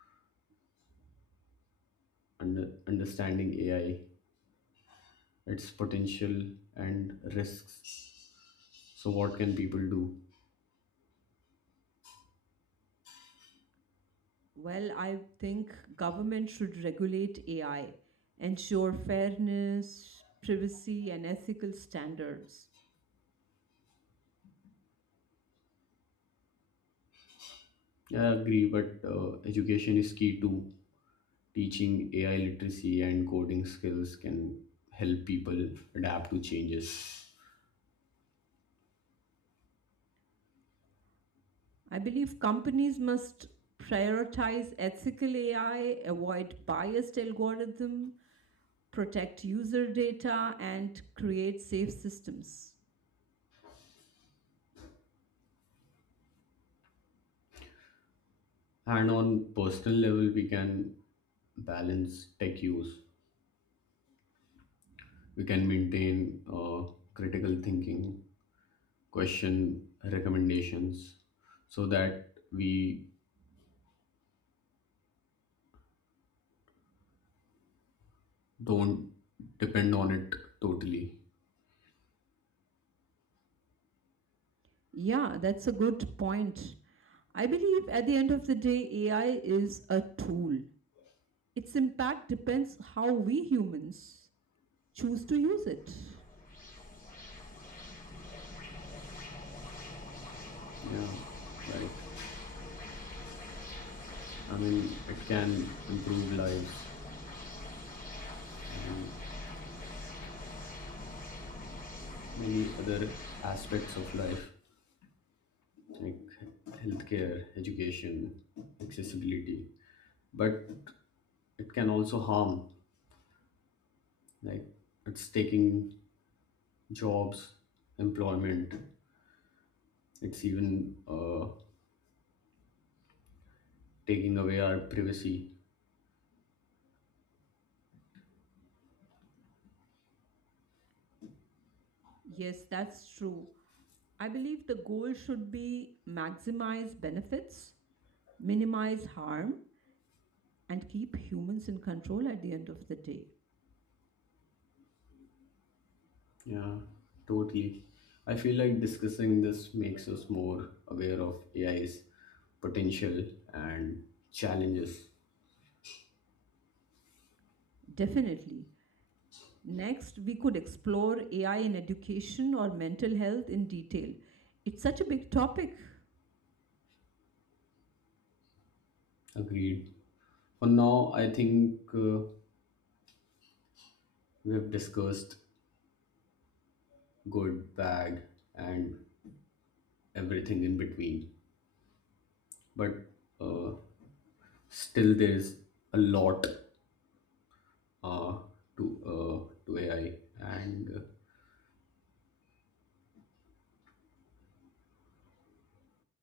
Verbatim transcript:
Under, understanding A I, its potential and risks. So, what can people do? Well, I think government should regulate A I, ensure fairness, privacy, and ethical standards. Yeah, I agree, but uh, education is key too. Teaching A I literacy and coding skills can help people adapt to changes. I believe companies must prioritize ethical A I, avoid biased algorithm, protect user data, and create safe systems. And on personal level, we can balance tech use. We can maintain uh, critical thinking, question recommendations, so that we don't depend on it totally. Yeah, that's a good point. I believe at the end of the day, A I is a tool. Its impact depends how we humans choose to use it. Yeah, right. I mean, it can improve lives. And many other aspects of life, like healthcare, education, accessibility. But it can also harm, like it's taking jobs, employment. It's even uh, taking away our privacy. Yes, that's true. I believe the goal should be maximize benefits, minimize harm, and keep humans in control at the end of the day. Yeah, totally. I feel like discussing this makes us more aware of A I's potential and challenges. Definitely. Next, we could explore A I in education or mental health in detail. It's such a big topic. Agreed. For now, I think uh, we have discussed good, bad, and everything in between. But uh, still, there's a lot uh, to uh, to A I, and uh,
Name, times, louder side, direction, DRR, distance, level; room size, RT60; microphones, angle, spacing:
voice 1, 2.4-4.0 5.5-6.5 6.8-8.3 8.7-10.2 12.0-12.2 13.1-13.3 27.4-27.6 28.1-30.6 31.5-34.5 34.9-37.3 53.6-53.7 54.8-54.9 57.5-57.7 58.9-60.9 61.7-63.0 65.4-66.9 67.2-68.1 69.1-71.1 71.7-72.2 72.5-73.0 78.6-79.0 79.4-81.1 100.8-101.2 101.7-102.4 103.3-103.4 104.5-106.9 108.5-109.1 110.2-110.3 112.4-113.2 113.4-114.5 115.9-118.3 118.6-119.6 120.3-120.8 121.6-122.6 124.4-124.6 125.1-125.9 126.9-127.5 128.0-128.8 130.2-131.5 134.1-135.5 141.2-141.3 156.5-156.8 157.3-157.7 158.3-162.3 162.6-164.0 164.3-165.0 165.8-166.0 169.3-169.5 179.3-179.8 180.6-182.3 183.8-183.9 184.4-185.2 187.2-188.2 188.5-189.0 189.2-189.3 190.1-191.2 192.8-193.0 193.4-193.8 194.7-195.6 195.9-196.6 198.0-198.4 198.8-201.0, left 6 dB, 80° left, 5 dB, 1.6 m, -32 dB
voice 2, 14.6-17.9 18.4-22.6 41.9-43.3 43.8-48.1 48.9-50.9 51.2-52.7 84.9-86.7 87.3-90.7 91.7-94.2 95.0-96.2 142.2-143.5 144.2-147.7 148.4-149.6 150.7-153.2 167.9-168.6 169.6-174.1 174.8-175.9, right 5 dB, 45° right, 9 dB, 1.2 m, -33 dB
sound 1, 95.3-114.4, left 2 dB, 30° left, 4.2 m, -44 dB
17.5 x 9.4 x 2.2 m, 0.43 s
supercardioid pair, 45°, 29 cm